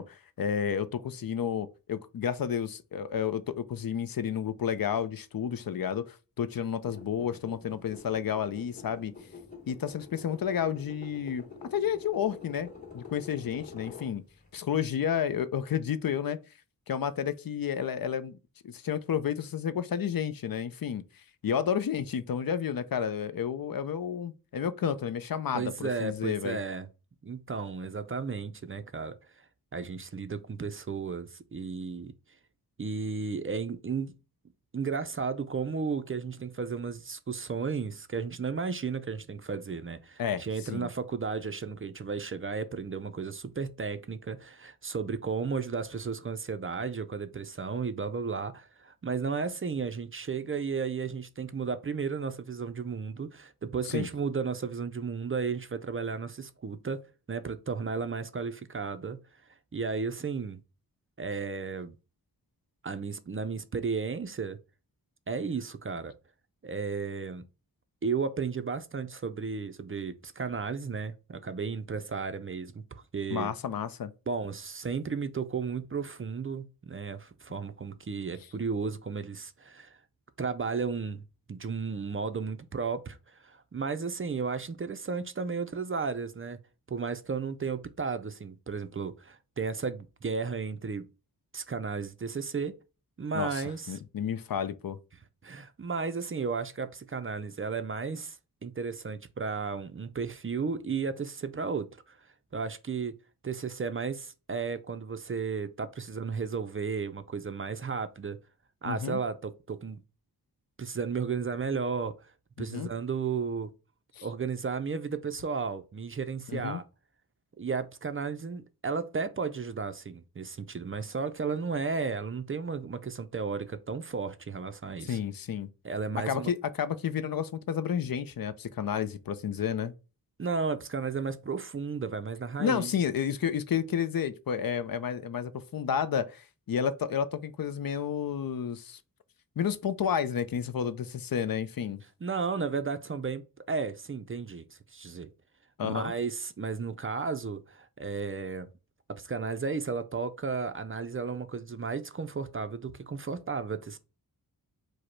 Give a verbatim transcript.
É, eu tô conseguindo, eu, graças a Deus, eu, eu, tô- eu consegui me inserir num grupo legal de estudos, tá ligado? Tô tirando notas boas, tô mantendo uma presença legal ali, sabe? E tá sendo uma experiência muito legal de, até de network, né? De conhecer gente, né? Enfim, psicologia, eu, eu acredito eu, né? Que é uma matéria que ela, ela, é- você tira muito proveito se você gostar de gente, né? Enfim, e eu adoro gente, então já viu, né, cara? Eu, é o meu, é meu canto, né? Minha chamada, Pois por assim é, dizer, pois velho. é. Então, exatamente, né, cara? A gente lida com pessoas e, e é en- en- engraçado como que a gente tem que fazer umas discussões que a gente não imagina que a gente tem que fazer, né? A É, gente entra na sim. faculdade achando que a gente vai chegar e aprender uma coisa super técnica sobre como ajudar as pessoas com ansiedade ou com a depressão e blá blá blá. Mas não é assim, a gente chega e aí a gente tem que mudar primeiro a nossa visão de mundo. Depois que a gente Sim. muda a nossa visão de mundo, aí a gente vai trabalhar a nossa escuta, né, para tornar ela mais qualificada. E aí, assim, é, a minha, na minha experiência. É isso, cara. É, eu aprendi bastante sobre, sobre psicanálise, né? Eu acabei indo para essa área mesmo, porque, Massa, massa. bom, sempre me tocou muito profundo, né? A forma como que é curioso, como eles trabalham de um modo muito próprio. Mas, assim, eu acho interessante também outras áreas, né? Por mais que eu não tenha optado, assim, por exemplo, tem essa guerra entre psicanálise e T C C, Nossa, mas. nem nem me fale, pô. Mas assim, eu acho que a psicanálise ela é mais interessante para um um perfil e a T C C para outro. Eu acho que T C C é mais é quando você tá precisando resolver uma coisa mais rápida. Ah, sei Uhum, lá, tô, tô com- precisando me organizar melhor, tô uhum, precisando organizar a minha vida pessoal, me uhum. gerenciar. E a psicanálise, ela até pode ajudar, assim, nesse sentido, mas só que ela não é, ela não tem uma, uma questão teórica tão forte em relação a isso. Sim, sim. Ela é mais Acaba uma. que, acaba que vira um negócio muito mais abrangente, né? A psicanálise, por assim dizer, né? Não, a psicanálise é mais profunda, vai mais na Não, sim, raiz. é isso que, eu- isso que eu queria dizer. Tipo, é, é mais, é mais aprofundada e ela, to- ela toca em coisas menos, menos pontuais, né? Que nem você falou do T C C, né? Enfim. Não, na verdade são bem. É, sim, entendi o que você quis dizer. Aham. Mas, mas no caso, é, a psicanálise é isso, ela toca. A análise ela é uma coisa mais desconfortável do que confortável.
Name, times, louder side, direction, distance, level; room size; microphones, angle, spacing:
voice 1, 0.0-9.1 9.7-11.4 11.7-12.7 12.9-14.2 14.5-16.4 16.9-18.3 18.6-21.0 21.4-26.6 40.2-40.4 40.7-40.9 53.9-54.1 73.3-74.1 93.3-95.0 108.8-109.2 112.6-112.9 114.2-114.3 116.5-116.8 125.0-125.7 126.2-129.9 132.6-139.0 139.6-142.0 145.8-146.1, left 8 dB, 65° left, 0.5 m, -31 dB
sound 1, 6.8-14.6, left 5 dB, 20° left, 2.5 m, -47 dB
voice 2, 25.5-26.9 27.2-29.2 29.7-32.1 32.8-34.2 34.7-57.0 57.3-59.2 59.7-60.6 61.2-62.0 62.8-64.6 65.3-66.2 66.6-67.4 68.0-73.5 74.3-80.0 80.4-81.2 81.5-86.6 86.9-91.1 91.5-92.8 93.2-94.0 95.4-102.2 102.5-103.1 103.4-108.4 108.8-110.0 110.8-112.3 112.6-113.7 114.2-116.8 117.6-125.2 125.8-126.5 130.4-132.9 142.2-143.4 143.7-145.3 145.8-148.7 149.1-154.0, right 5 dB, 35° right, 0.4 m, -34 dB
4.9 x 2.1 x 4.4 m
wide cardioid pair, 100°, 38 cm